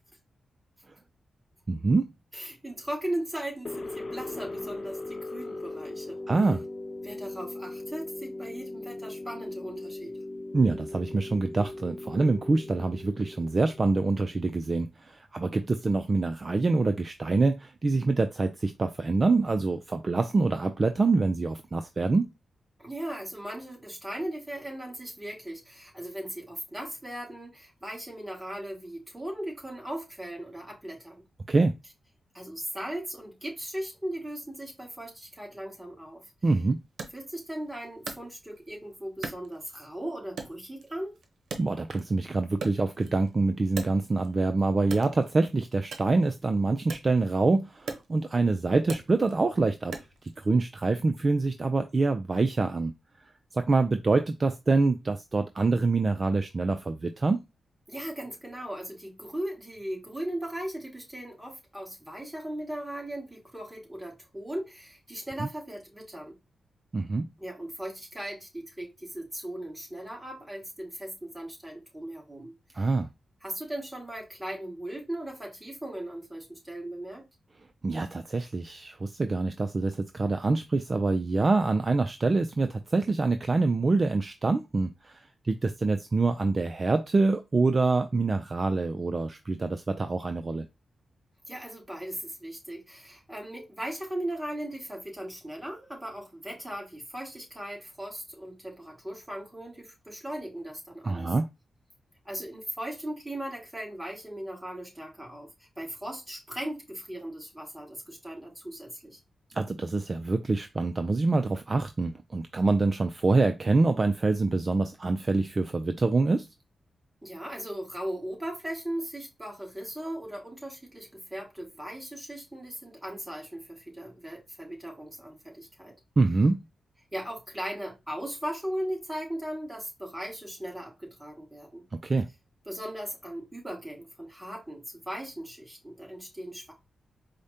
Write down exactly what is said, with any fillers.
Mhm. In trockenen Zeiten sind sie blasser, besonders die grünen Bereiche. Ah, Wer darauf achtet, sieht bei jedem Wetter spannende Unterschiede. ja, das habe ich mir schon gedacht. Äh, Vor allem im Kuhstall habe ich wirklich schon sehr spannende Unterschiede gesehen. Aber gibt es denn auch Mineralien oder Gesteine, die sich mit der Zeit sichtbar verändern, also verblassen oder abblättern, wenn sie oft nass werden? Ja, also manche Gesteine, die verändern sich wirklich. Also wenn sie oft nass werden, weiche Minerale wie Ton, die können aufquellen oder abblättern. Okay. Also Salz- und Gipsschichten, die lösen sich bei Feuchtigkeit langsam auf. Mhm. Fühlt sich denn dein Fundstück irgendwo besonders rau oder brüchig an? Boah, da bringst du mich gerade wirklich auf Gedanken mit diesen ganzen Adverben. Aber ja, tatsächlich, der Stein ist an manchen Stellen rau und eine Seite splittert auch leicht ab. Die grünen Streifen fühlen sich aber eher weicher an. Sag mal, bedeutet das denn, dass dort andere Minerale schneller verwittern? Ja, ganz genau. Also die, grü die grünen Bereiche, die bestehen oft aus weicheren Mineralien wie Chlorid oder Ton, die schneller verwittern. Mhm. Ja, und Feuchtigkeit, die trägt diese Zonen schneller ab als den festen Sandstein drumherum. Ah. Hast du denn schon mal kleine Mulden oder Vertiefungen an solchen Stellen bemerkt? Ja, tatsächlich. Ich wusste gar nicht, dass du das jetzt gerade ansprichst, aber ja, an einer Stelle ist mir tatsächlich eine kleine Mulde entstanden. Liegt es denn jetzt nur an der Härte oder Minerale oder spielt da das Wetter auch eine Rolle? Ja, also beides ist wichtig. Ähm, mi- weichere Mineralien, die verwittern schneller, aber auch Wetter wie Feuchtigkeit, Frost und Temperaturschwankungen, die beschleunigen das dann alles. Aha. Also in feuchtem Klima, da quellen weiche Minerale stärker auf. Bei Frost sprengt gefrierendes Wasser das Gestein dann zusätzlich. Also das ist ja wirklich spannend. Da muss ich mal drauf achten. Und kann man denn schon vorher erkennen, ob ein Felsen besonders anfällig für Verwitterung ist? Ja, also raue Oberflächen, sichtbare Risse oder unterschiedlich gefärbte weiche Schichten, die sind Anzeichen für Fieder- Ver- Verwitterungsanfälligkeit. Mhm. Ja, auch kleine Auswaschungen, die zeigen dann, dass Bereiche schneller abgetragen werden. Okay. Besonders an Übergängen von harten zu weichen Schichten, da entstehen Schwankungen.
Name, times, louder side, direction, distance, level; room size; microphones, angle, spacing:
voice 1, 1.7-2.1 6.3-6.6 10.5-22.3 31.5-31.8 36.4-36.8 41.6-49.9 50.4-52.9 53.5-57.4 65.4-65.5 66.9-67.3 72.7-73.1 77.8-90.7 101.1-101.5 109.5-116.5 126.2-126.6 132.0-132.3, right 3 dB, 40° right, 0.3 m, -25 dB
voice 2, 2.3-6.2 7.0-10.2 22.8-31.2 32.3-36.3 37.1-41.2 57.9-66.4 67.4-72.9 73.4-77.3 91.5-101.3 102.3-109.2 117.2-126.0 127.1-131.8 132.7-136.7, right 1 dB, 10° right, 1.8 m, -38 dB
sound 1, 3.6-14.5, left 2 dB, 45° left, 0.4 m, -39 dB
Wood, 37.0-38.8 39.2-40.0 40.4-42.2 42.5-44.4 44.8-50.4, right 4 dB, 80° right, 0.7 m, -41 dB
4.9 x 2.1 x 2.7 m
cardioid pair, 70°, 0 cm